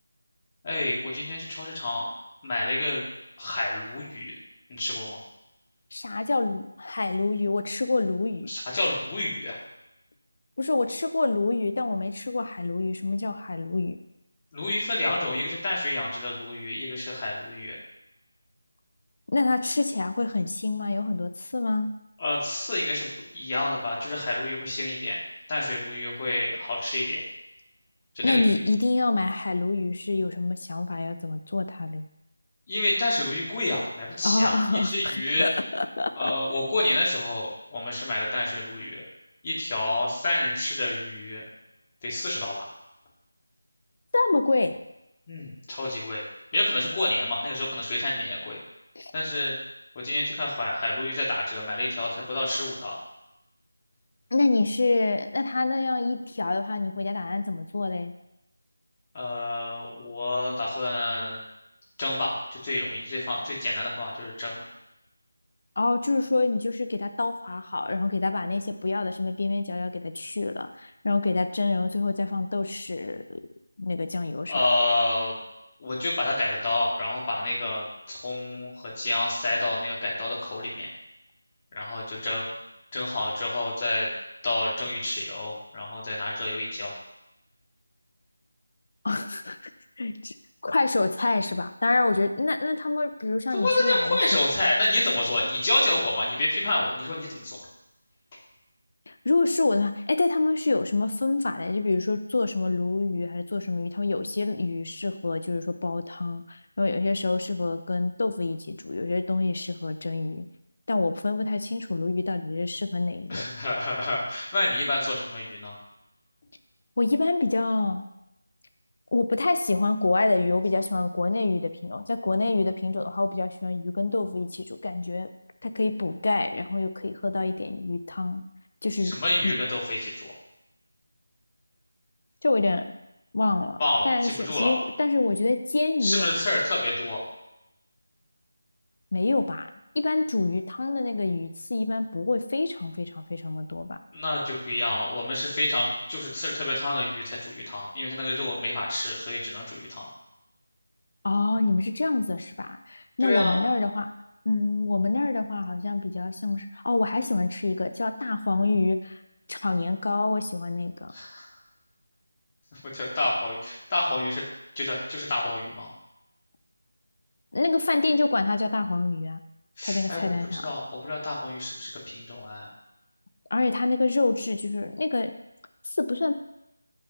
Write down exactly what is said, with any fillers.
哎，我今天去超市场买了一个海鲈鱼，你吃过吗？啥叫鲈海鲈鱼？我吃过鲈鱼，啥叫鲈鱼啊？不是我吃过鲈鱼，但我没吃过海鲈鱼。什么叫海鲈鱼？鲈鱼分两种，一个是淡水养殖的鲈鱼，一个是海鲈鱼。那它吃起来会很腥吗？有很多刺吗？呃，刺应该是不一样的吧？就是海鲈鱼会腥一点，淡水鲈鱼会好吃一点。就那个，那你一定要买海鲈鱼，是有什么想法要怎么做它嘞？因为淡水鲈鱼贵啊，买不起啊。一只哦，鱼，呃，我过年的时候我们是买的淡水鲈鱼，一条三人吃的鱼得四十刀吧？这么贵？嗯，超级贵，也有可能是过年嘛，那个时候可能水产品也贵。但是我今天去看海海鲈鱼在打折，买了一条才不到十五刀。那你是那它那样一条的话，你回家打算怎么做嘞？呃，我打算蒸吧，就最容易、最方、最简单的方法就是蒸。哦，就是说你就是给它刀划好，然后给它把那些不要的什么边边角角给它去了，然后给它蒸，然后最后再放豆豉那个酱油是吧？呃，我就把它改个刀，然后把那个葱和姜塞到那个改刀的口里面，然后就蒸，蒸好之后再倒蒸鱼豉油，然后再拿热油一浇。快手菜是吧？当然，我觉得那那他们，比如像你去这不那叫快买的时候，手菜，那你怎么做？你教教我嘛，你别批判我，你说你怎么做？如果是我的话，哎，但他们是有什么分法的？就比如说做什么鲈鱼还是做什么鱼，他们有些鱼适合就是说煲汤，然后有些时候适合跟豆腐一起煮，有些东西适合蒸鱼，但我分不太清楚鲈鱼到底是适合哪一个。那你一般做什么鱼呢？我一般比较，我不太喜欢国外的鱼，我比较喜欢国内鱼的品种。在国内鱼的品种的话，我比较喜欢鱼跟豆腐一起煮，感觉它可以补钙，然后又可以喝到一点鱼汤。就是什么鱼跟豆腐一起煮？这我有点忘了，忘了，但是记不住了，其实但是我觉得煎是不是刺鱼儿特别多？没有吧？一般煮鱼汤的那个鱼刺一般不会非常非常非常的多吧？那就不一样了。我们是非常就是刺儿特别烫的鱼才煮鱼汤，因为它那个肉没法吃，所以只能煮鱼汤。哦，你们是这样子是吧？那我们那对呀，儿的话，嗯，我们那儿的话好像比较像是，哦，我还喜欢吃一个叫大黄鱼炒年糕，我喜欢那个。我叫大黄鱼，大黄鱼是就叫就是大黄鱼吗？那个饭店就管它叫大黄鱼啊，它那个哎，我不菜单上，知道，我不知道大黄鱼是不是个品种哎。而且它那个肉质就是那个刺不算，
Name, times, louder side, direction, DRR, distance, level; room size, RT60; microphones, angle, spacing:
voice 1, 0.6-2.1 2.4-3.0 3.4-4.3 4.7-5.2 8.5-9.6 14.5-17.7 22.2-23.1 23.3-25.2 25.5-27.2 28.1-28.4 32.7-35.5 36.2-39.0 39.4-41.4 42.0-42.6 45.3-46.2 46.5-48.6 49.1-49.5 49.9-52.9 59.1-61.4 62.0-64.6 74.5-75.4 75.8-80.9 81.7-82.5 82.9-84.1 84.4-86.9 93.5-97.6 113.3-115.8 129.0-130.3 133.8-134.7 136.0-137.3 144.1-150.1 153.2-153.6 161.1-161.5 162.7-164.4 164.8-165.9 169.8-172.7, left 1 dB, 30° left, -5 dB, 2.6 m, -28 dB
voice 2, 5.9-8.5 10.6-14.0 19.3-21.9 28.2-32.0 34.2-36.3 44.1-44.8 49.0-49.1 54.3-58.1 65.8-73.4 73.8-74.5 89.0-89.6 90.0-90.3 90.6-94.2 99.1-110.5 110.9-113.5 117.0-118.0 119.1-125.3 125.6-128.4 128.8-129.2 129.4-129.6 132.4-132.9 133.3-133.8 134.0-136.5 139.1-139.7 139.9-144.0 151.2-154.1 154.4-159.2 159.5-161.1 167.5-169.4 169.8-170.6 173.5-175.3 176.0-176.3, left 3 dB, 50° left, 9 dB, 0.8 m, -26 dB
8.2 x 5.5 x 5.6 m, 0.86 s
figure-of-eight pair, 165°, 0 cm